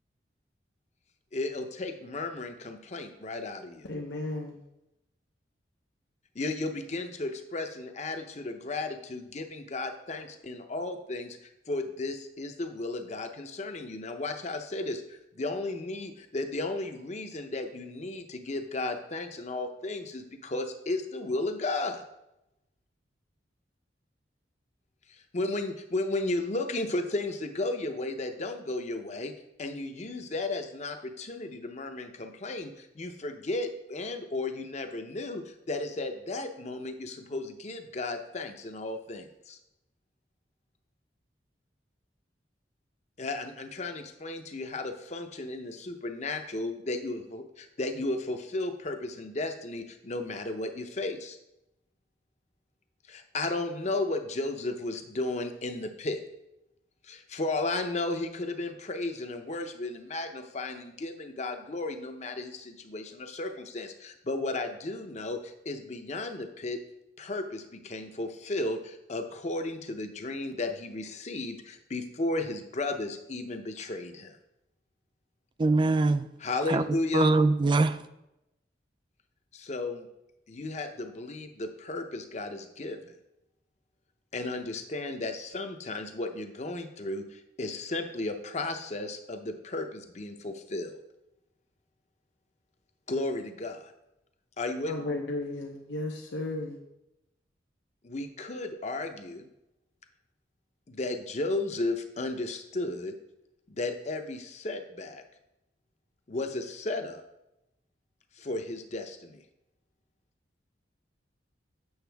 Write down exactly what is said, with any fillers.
It'll take murmuring complaint right out of you. Amen. You, you'll begin to express an attitude of gratitude, giving God thanks in all things, for this is the will of God concerning you. Now watch how I say this. The only need, that the only reason that you need to give God thanks in all things is because it's the will of God. When, when, when, when you're looking for things to go your way that don't go your way, and you use that as an opportunity to murmur and complain, you forget and or you never knew that it's at that moment you're supposed to give God thanks in all things. I'm, I'm trying to explain to you how to function in the supernatural, that you will, that you will fulfill purpose and destiny no matter what you face. I don't know what Joseph was doing in the pit. For all I know, he could have been praising and worshiping and magnifying and giving God glory no matter his situation or circumstance. But what I do know is beyond the pit, purpose became fulfilled according to the dream that he received before his brothers even betrayed him. Amen. Hallelujah. Hallelujah. So you have to believe the purpose God has given and understand that sometimes what you're going through is simply a process of the purpose being fulfilled. Glory to God. Are you with me? Yes, sir. We could argue that Joseph understood that every setback was a setup for his destiny.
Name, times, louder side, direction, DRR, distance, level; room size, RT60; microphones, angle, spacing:
voice 1, 1.3-3.9 6.3-11.4 11.7-22.0 25.3-29.3 29.6-39.6 43.2-51.4 53.1-56.2 57.0-66.8 67.2-74.4 76.4-77.3 79.5-80.1 80.5-83.1 84.3-91.0 93.1-93.9 94.6-94.9 98.0-99.5 100.9-103.1 103.7-105.2 106.3-107.2 108.4-109.4, left 2 dB, 40° left, 7 dB, 0.7 m, -34 dB
voice 2, 3.9-4.6 94.8-96.8, left 2 dB, 80° left, 0 dB, 0.8 m, -34 dB
voice 3, 75.6-76.3 76.7-76.8 77.1-78.0, right 3 dB, 25° right, 12 dB, 0.3 m, -23 dB
8.0 x 6.5 x 3.4 m, 0.89 s
head